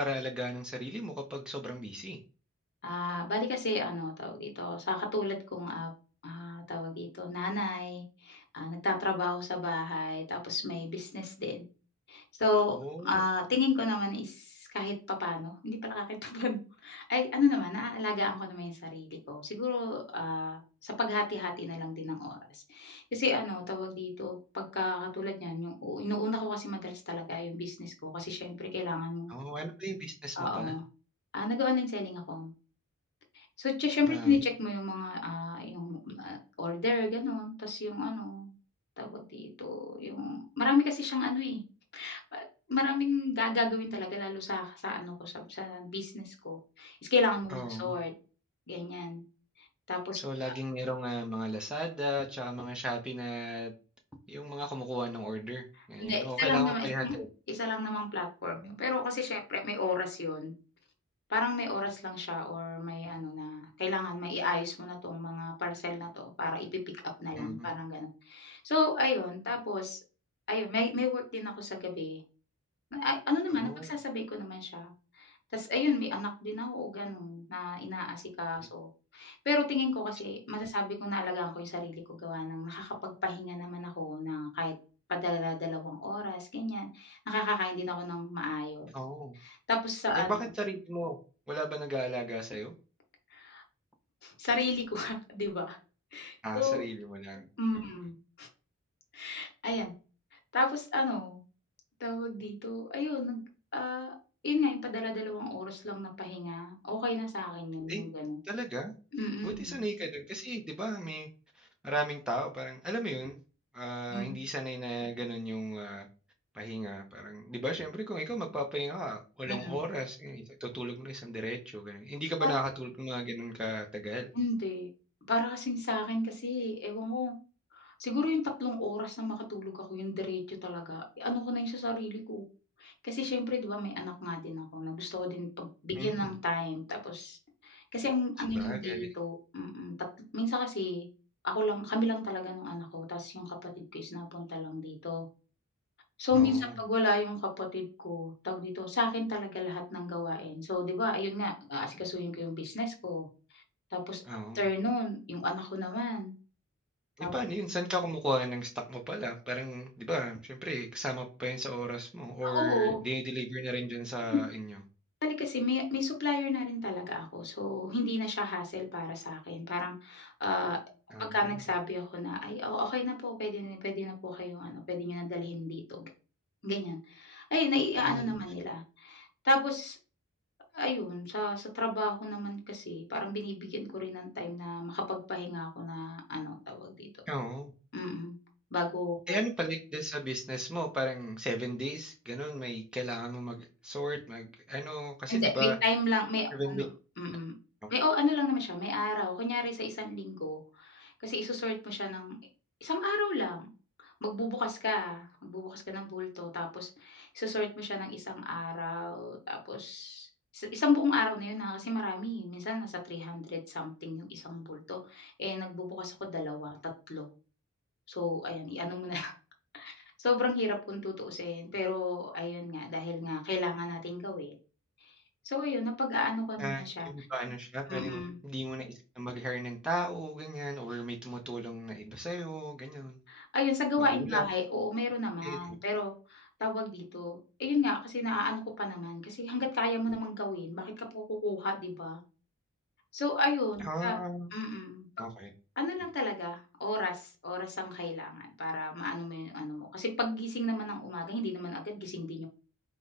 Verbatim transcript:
Para alagaan ang sarili mo kapag sobrang busy? Ah, bale kasi ano, tawag dito, sa katulad kong, ah, ah, tawag dito, nanay, ah, nagtatrabaho sa bahay tapos may business din. So, Oh, ah, tingin ko naman is kahit papaano, hindi pala kahit papaano, ay ano naman, naaalagaan ko naman yung sarili ko. Siguro, ah, sa paghati-hati na lang din ng oras. Kasi ano, tawag dito, pagka katulad niyan, yung u inuuna ko kasi madalas talaga yung business ko kasi siyempre kailangan mong oh, ano ba yung business mo oo. pala? Ah, nag-o-online selling ako. So, che siyempre Na chine-check mo yung mga, ah, yung, ah, order gano'n, ta's yung ano, tawag dito, yung marami kasi siyang ano, eh, pa maraming gagagawin talaga lalo sa sa ano ko, sa sa business ko is kailangan mo Oo. mag-sort, ganyan. Tapos So, laging merong, ah, mga Lazada tsaka mga Shopee na yung mga kumukuha ng order, hindi, ganyan o isa lang kailangan mo naman pa isang i-handle? isa lang namang platform yun. Pero kasi siyempre may oras yun. Parang may oras lang siya or may ano na kailangan maiayos mo na 'tong mga parcel na 'to para ipi-pick up na lang, Mm. parang gano'n. So ayun, tapos ayun may may work din ako sa gabi. Ay ano naman, Oh, napagsasabayan ko naman siya. Ta's ayun may anak din ako gano'n na inaasikaso. Pero tingin ko kasi masasabi kong naalagaan ko yung sarili ko gawa ng nakakapagpahinga naman ako ng kahit padala-dalawang oras ganyan. Nakakakain din ako ng maayos. oo. Tapos sa Eh, bakit ano sarili mo? Wala ba nag-aalaga sa'yo? sarili ko 'di ba? Ah, So sarili mo lang, mm. mm, ayan. Tapos ano, tawag dito, ayun nag ah, yun nga yung padala-dalawang oras lang na pahinga, okey na sa'kin yun Ay, yung gano'n. talaga? Buti Mm, sanay ka dun kasi 'di ba may maraming tao parang alam mo yun, ah, hmm, hindi sanay na gano'n yung, ah, pahinga parang 'di ba siyempre kung ikaw magpapahinga ka walong mm. oras, eh, tutulog na isang diretso gano'n. Hindi ka ba Para nakakatulog ng mga gano'n katagal? hindi, para kasing sa'kin kasi ewan ko, siguro yung tatlong oras na makatulog ako yung diretso talaga, ano ko na yun sa sarili ko. Kasi siyempre 'di ba may anak nga din ako na gusto ko din pag bigyan ng Hmm, time tapos kasi ang ano niyan sabagay. dito mm, tat minsan kasi ako lang kami lang talaga nung anak ko ta's yung kapatid ko is napunta lang dito. So minsan Oo, 'pag wala yung kapatid ko, tawag dito, sa'kin talaga lahat ng gawain. So 'di ba ayun nga, aasikasuhin ko yung business ko, tapos oo. after nun yung anak ko naman, Eh, tapos paano yun? Saan ka kumukuha ng stock mo pala? Parang 'di ba siyempre kasama pa yun sa oras mo or oo. dine-deliver na rin diyan sa inyo? Bale kasi may may supplier na rin talaga ako. So, hindi na siya hassle para sa'kin. Parang, ah, pagka Ah, nagsabi ako na, "Ay, o okey na po, puwede na puwede na po kayong ano, puwede niyo na dalhin dito." Ga ganyan. Ayun, nai-aano hmm, naman nila. Tapos ayun, sa sa trabaho naman kasi parang binibigyan ko rin ng time na makapagpahinga ako na ano, tawag dito, oo. mm, bago Eh, ko ano pa like dun sa business mo parang seven days gano'n may kailangan mong mag-sort, mag-ano kasi hindi, 'di ba may time lang, may seven ano days mm. May o ano lang naman siya, may araw. Kunyari sa isang linggo kasi iso-sort mo siya ng isang araw lang. Magbubukas ka, magbubukas ka ng bulto tapos iso-sort mo siya ng isang araw tapos sa isang buong araw na yun, ah, kasi marami, eh. Minsan nasa three hundred something yung isang bulto. Eh, nagbubukas ako dalawa, tatlo. So ayan, i-ano mo na sobrang hirap kung tutuusin pero ayun nga, dahil nga kailangan nating gawin. So ayun, napag-aano ko Ah, naman siya, puwede ba ano siya, puwedeng mm. hindi mo naisip na mag-hire ng tao ganyan or may tumutulong na iba sa'yo gano'n, Ayun sa gawaing magulang, bahay, oo meron naman. kapatid? Pero tawag dito, ayun nga kasi naaano ko pa naman kasi hangga't kaya mo namang gawin bakit ka pa kukuha, 'di ba? So ayun sa Ah, mm, 'pag okey. ano lang talaga, oras, oras ang kailangan para maano mo yung ano mo. Kasi paggising naman ng umaga hindi naman agad gising din yung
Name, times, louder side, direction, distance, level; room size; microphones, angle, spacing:
voice 1, 0.0-2.2 12.7-13.2 29.3-30.8 34.1-34.4 47.5-48.0 50.1-53.7 54.3-57.3 67.4-67.7 73.5-73.9 88.9-89.4 90.1-91.2 91.5-92.7 96.4-97.5 97.7-97.8 107.9-108.0 108.4-108.9 109.4-111.3 111.6-113.4 113.7-116.1 116.5-124.3 136.0-136.3 138.5-139.1 146.3-146.7 154.3-154.6 157.2-164.8 171.1-171.4 178.0-178.4 187.3-187.7 189.3-195.8 196.5-196.9 197.8-197.9 226.6-233.2 234.1-234.5 235.4-235.8 243.8-244.5 245.2-245.5, equal, 5° right, 0.5 m, -36 dB
voice 2, 2.8-5.9 6.2-11.6 12.1-12.8 13.0-29.3 30.4-30.8 31.3-32.5 33.4-38.5 39.0-41.6 41.9-48.1 48.7-49.2 49.9-50.2 56.0-57.2 57.5-60.5 61.3-66.8 67.2-70.0 70.5-72.2 72.9-74.9 75.5-78.9 79.1-84.7 85.1-88.9 89.4-90.3 93.3-93.6 94.2-95.8 96.1-96.8 97.6-98.5 99.1-99.9 100.5-101.4 102.0-103.4 103.7-104.1 104.4-108.4 109.1-109.8 114.1-114.4 119.4-119.8 122.4-122.5 124.3-124.9 125.3-127.3 127.8-132.4 132.8-137.4 137.6-139.9 140.3-141.1 141.4-145.3 146.2-153.3 153.9-154.2 154.5-156.3 157.2-157.3 162.4-163.0 165.2-170.8 171.2-176.1 176.6-180.0 180.7-187.1 187.9-188.4 188.7-189.4 195.3-196.8 197.2-197.5 197.9-202.4 202.8-203.7 204.0-210.3 210.5-216.8 217.1-217.3 218.1-219.3 219.7-224.5 225.4-227.1 227.9-228.4 233.3-242.2 243.1-244.2 244.5-245.3 245.8-252.5, left 3 dB, 50° left, 1.0 m, -33 dB
4.7 x 2.1 x 3.9 m
head